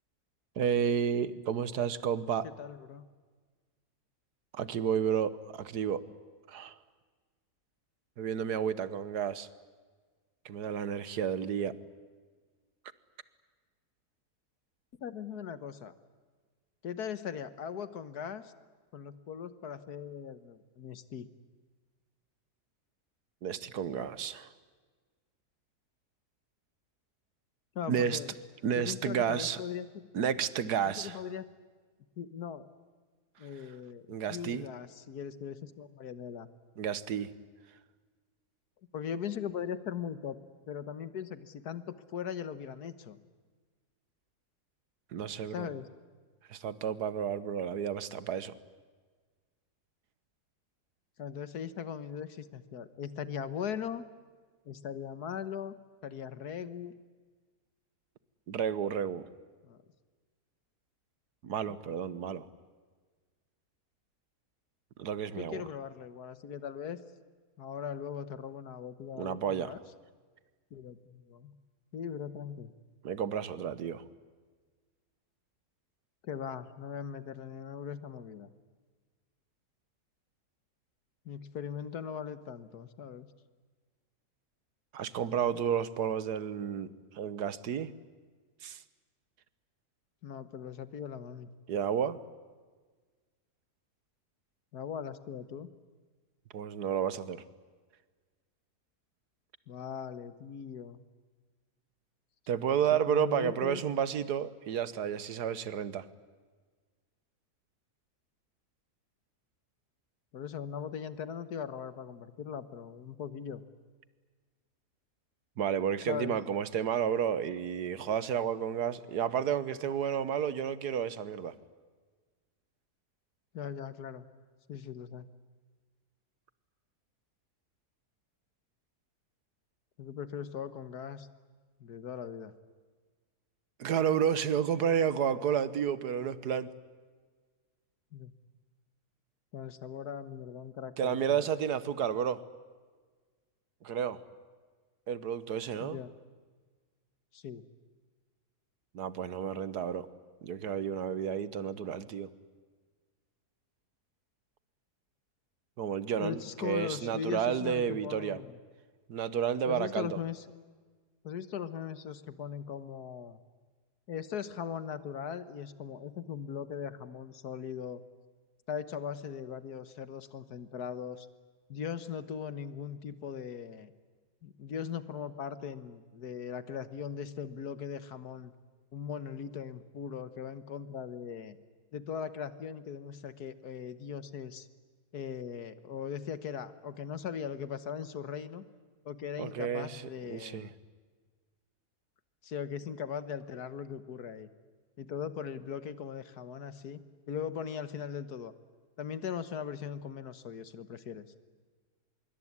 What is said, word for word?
Hey, ¿cómo estás, ¿Qué compa? tal, bro? Aquí voy, bro, activo. Bebiendo mi agüita con gas, que me da la energía del día. Estaba pensando en una cosa. ¿Qué tal estaría agua con gas con los polvos para hacer Nestí? Nesti con gas. No, porque Nest, he Nest visto que también gas. podría ser. Next He visto gas. que podría. Sí, no. Eh, Gasti. y gas, si quieres que eso es como Marianela. Gasti. Porque yo pienso que podría ser muy top, pero también pienso que si tanto fuera ya lo hubieran hecho. No sé, bro. ¿Sabes? Está todo para probar, bro. La vida está para eso. Claro, entonces ahí está como mi duda existencial. ¿Estaría bueno? ¿Estaría malo? ¿Estaría regu? Regu, regu. Malo, perdón, malo. No toques mi Yo quiero agua. probarlo igual, así que tal vez ahora luego te robo una botella de Una agua con polla. gas y lo tengo. Sí, pero tranquilo. Me compras otra, tío. Que va, no voy a meterle ni un euro a esta movida. Mi experimento no vale tanto, ¿sabes? ¿Has comprado todos los polvos del el Gasti No, pero los ha pillado la mami. y agua? ¿El agua la has pillado tú? Pues no lo vas a hacer. Vale, tío. Te puedo dar, bro, para que pruebes un Simplemente. vasito y ya está, y así sabes si renta. Por eso, una botella entera no te iba a robar para compartirla, pero un poquillo. Vale, porque es que encima, ¿Sabes? como esté malo, bro, y jodas el agua con gas, y aparte, aunque esté bueno o malo, yo no quiero esa mierda. Ya, ya, claro. Sí, sí, lo sé. Yo prefiero todo con gas de toda la vida. Claro, bro, si no compraría Coca-Cola, tío, pero no es plan. Ya. Con el sabor a mierdón Que la mierda esa característico. tiene azúcar, bro. Creo. El producto ese, Ya, ¿no? sí. No, pues no me renta, bro. Yo quiero ahí una bebida ahí todo natural, tío. Como el Pero esto Jonan, es como que es los vídeos natural esos de que Vitoria. ponen. Natural de ¿Tú has visto los Baracaldo. memes? ¿Tú has visto los memes esos que ponen como esto es jamón natural y es como esto es un bloque de jamón sólido, está hecho a base de varios cerdos concentrados. Dios no tuvo ningún tipo de Dios no formó parte en- de la creación de este bloque de jamón, un monolito impuro que va en contra de, de toda la creación y que demuestra que eh, Dios es, eh, o decía que era, o que no sabía lo que pasaba en su reino, o que era Ok, incapaz sí, sí. de, sí, o que es incapaz de alterar lo que ocurre ahí. Y todo por el bloque como de jamón así. Y luego ponía al final del todo. También tenemos una versión con menos sodio, si lo prefieres.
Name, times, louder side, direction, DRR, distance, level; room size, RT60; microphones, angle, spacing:
voice 1, 0.6-2.5 4.5-6.0 6.5-6.7 8.2-9.5 10.4-11.8 23.4-24.5 27.9-28.2 28.6-29.6 30.1-31.2 34.1-34.6 36.8-37.3 45.1-45.7 46.5-48.5 58.5-59.2 61.4-62.4 65.0-65.6 69.2-69.7 73.0-74.0 84.9-87.9 88.6-88.8 91.7-92.2 96.5-97.4 102.5-106.0 115.6-121.5 133.8-136.7 141.0-142.4 143.8-144.2 145.1-146.0 148.9-150.1 150.4-152.3 155.8-158.4 159.1-160.2 189.4-190.7, right 8 dB, 85° right, 16 dB, 1.7 m, -31 dB
voice 2, 2.4-3.1 15.0-15.9 16.8-18.5 18.9-21.3 27.8-28.3 28.7-30.1 30.8-31.5 32.2-32.7 33.4-36.5 38.9-40.4 40.7-43.2 45.5-45.9 51.2-54.0 54.7-55.7 56.0-56.9 59.6-59.8 61.7-61.8 65.4-67.0 67.6-69.8 70.7-71.6 71.9-72.7 76.2-78.5 81.3-83.3 90.2-91.5 94.7-95.7 99.7-101.0 102.9-103.8 110.3-113.6 116.1-116.4 123.5-124.3 124.7-125.3 130.0-131.3 131.8-132.6 138.1-138.3 139.5-141.5 145.8-146.1 147.3-147.7 156.2-158.6 159.7-160.4 161.2-163.4 164.1-168.0 168.7-171.3 171.7-173.9 174.4-178.5 178.9-181.6 181.9-184.7 185.1-188.6 189.1-190.7 192.4-194.5 195.0-198.5 199.0-201.3, left 8 dB, 80° left, 14 dB, 1.8 m, -39 dB
25.5 x 22.5 x 9.7 m, 1.4 s
omnidirectional pair, 1.7 m